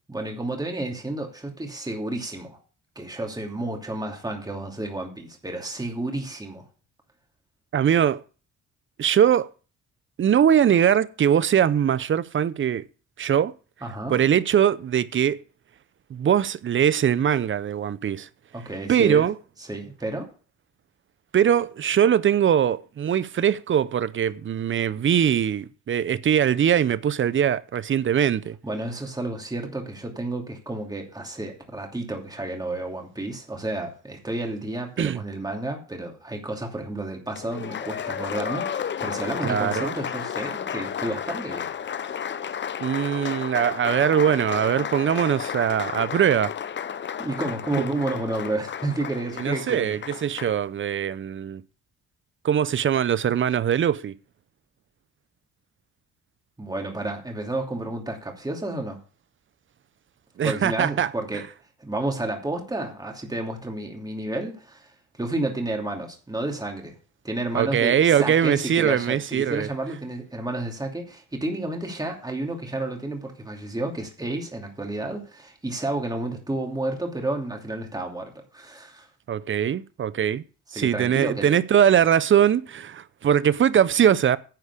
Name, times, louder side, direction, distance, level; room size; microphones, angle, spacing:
voice 1, 0.1-2.6 3.0-6.6 13.8-14.2 18.5-19.2 19.7-20.3 28.6-41.7 42.0-42.2 47.2-49.9 56.6-59.0 60.4-61.4 61.8-64.9 65.2-66.9 67.2-79.1 80.7-81.5, right 2 dB, 15° right, 2.7 m, -31 dB
voice 2, 7.7-8.2 9.0-9.5 10.2-12.8 13.2-13.5 14.1-15.4 16.1-18.3 18.9-19.3 21.3-28.6 35.0-35.2 39.4-39.9 42.8-46.5 49.3-51.6 52.4-54.1 60.4-61.1 67.5-69.7 79.3-80.4 80.7-84.4, right 9 dB, 40° right, 0.6 m, -21 dB
Applause, 37.3-50.6, left 8 dB, 40° left, 0.7 m, -32 dB
10.5 x 4.9 x 8.2 m
cardioid pair, 90°, 30 cm